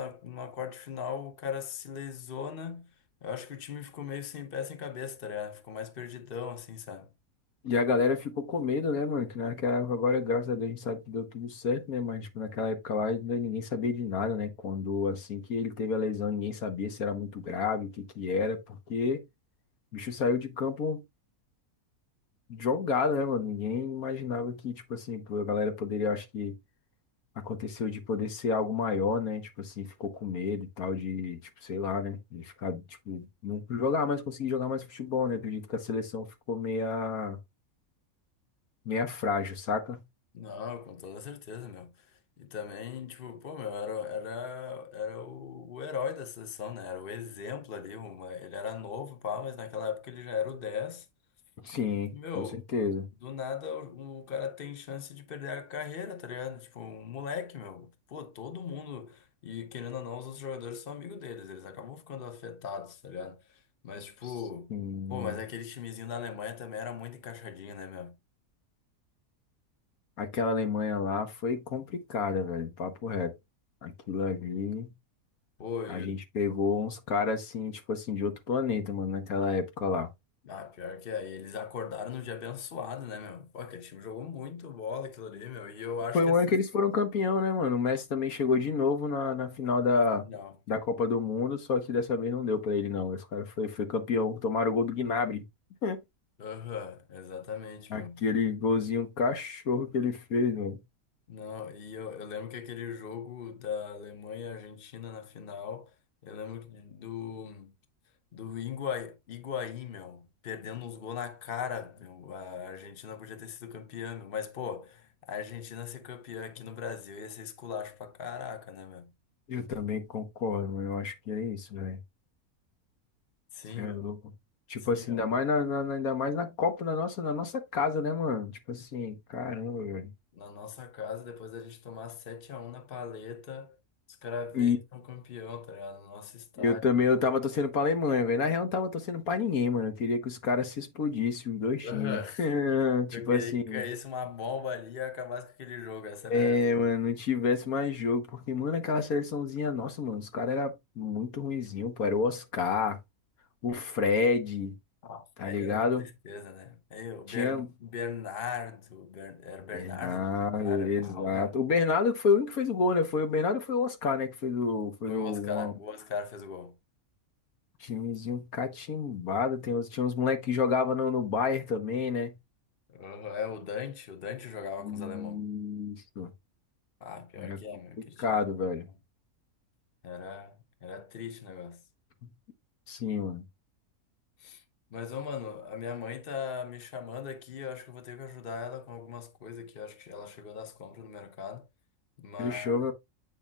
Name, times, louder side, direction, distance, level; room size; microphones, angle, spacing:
voice 1, 0.0-2.9 3.2-7.1 40.3-41.9 42.4-51.1 51.8-52.6 53.2-64.7 65.1-68.2 75.6-76.2 80.4-86.3 89.9-90.5 96.4-98.2 101.3-105.9 106.2-107.7 108.3-119.1 123.5-124.1 124.9-125.2 130.3-133.8 134.1-136.8 141.8-142.4 143.1-146.6 155.0-161.5 165.1-166.7 172.9-175.5 177.0-178.5 180.0-181.8 184.4-184.6 184.9-191.7 192.2-192.9, left 7 dB, 45° left, 1.1 m, -39 dB
voice 2, 7.6-19.2 19.9-21.0 22.5-26.6 27.4-37.4 38.8-40.0 51.6-52.4 52.7-53.1 64.2-64.3 64.7-65.4 70.2-73.3 73.8-74.9 75.9-80.1 86.1-90.3 90.7-95.4 95.8-96.0 97.9-100.8 119.5-122.0 123.7-124.2 124.7-130.1 134.5-134.8 136.6-143.8 146.3-153.0 153.6-154.7 155.4-156.1 157.3-157.7 159.7-165.7 167.8-172.3 174.8-176.3 177.4-177.6 178.2-178.9 182.2-182.3 182.9-183.4 192.4-192.9, left 5 dB, 80° left, 1.6 m, -29 dB
8.6 x 6.3 x 2.4 m
omnidirectional pair, 1.5 m